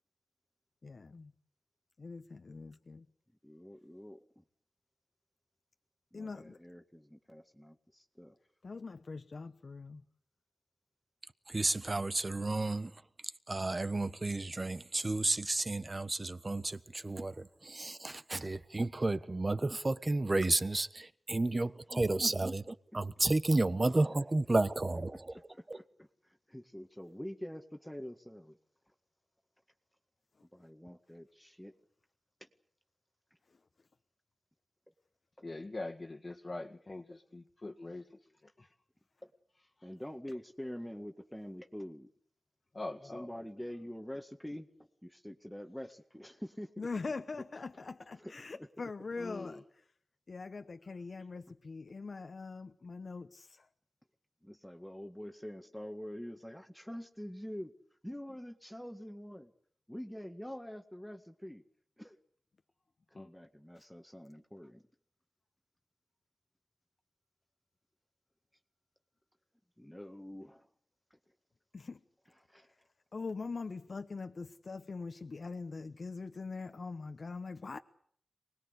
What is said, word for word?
Yeah, it is. It is good. Yo, yo. You my know, bad, Eric isn't passing out the stuff. That was my first job for real. Peace and power to the room. Uh, everyone, please drink two sixteen ounces of room temperature water. And if you put motherfucking raisins in your potato salad, I'm taking your motherfucking black card. He said, it's a weak ass potato salad. Nobody want that shit. Yeah, you gotta get it just right. You can't just be putting raisins in it. And don't be experimenting with the family food. Oh, if somebody no. gave you a recipe, you stick to that recipe. For real. Yeah, I got that Kenny Yam recipe in my um my notes. It's like what old boy said in Star Wars. He was like, I trusted you. You were the chosen one. We gave your ass the recipe. Come back and mess up something important. No. Oh, my mom be fucking up the stuffing when she be adding the gizzards in there. Oh my God. I'm like, what?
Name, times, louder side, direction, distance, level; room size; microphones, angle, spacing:
voice 1, 0.8-1.3 2.0-3.1 6.1-6.6 8.6-10.0 46.8-49.8 50.3-53.7 63.7-63.8 71.7-72.0 73.1-77.8, left 4 dB, 65° left, 1.0 m, -42 dB
voice 2, 3.4-4.4 6.1-8.4 21.9-22.0 22.9-23.0 25.3-28.6 30.5-31.7 32.4-32.5 37.1-37.2 39.2-39.3 39.8-42.1 42.9-44.7 45.0-46.9 48.1-48.3 48.6-48.7 54.4-57.7 58.0-59.5 59.9-61.6 62.0-62.1 63.1-64.8 69.8-70.7 71.1-71.2 72.5-72.7, equal, 5° left, 1.9 m, -46 dB
voice 3, 11.5-12.9 13.5-25.3 25.7-25.8, right 2 dB, 40° right, 1.2 m, -32 dB
voice 4, 35.4-38.0 38.6-38.7 42.7-43.3 49.2-49.6 63.1-63.3, left 2 dB, 45° left, 1.8 m, -43 dB
24.5 x 20.5 x 8.3 m
cardioid pair, 45°, 0 cm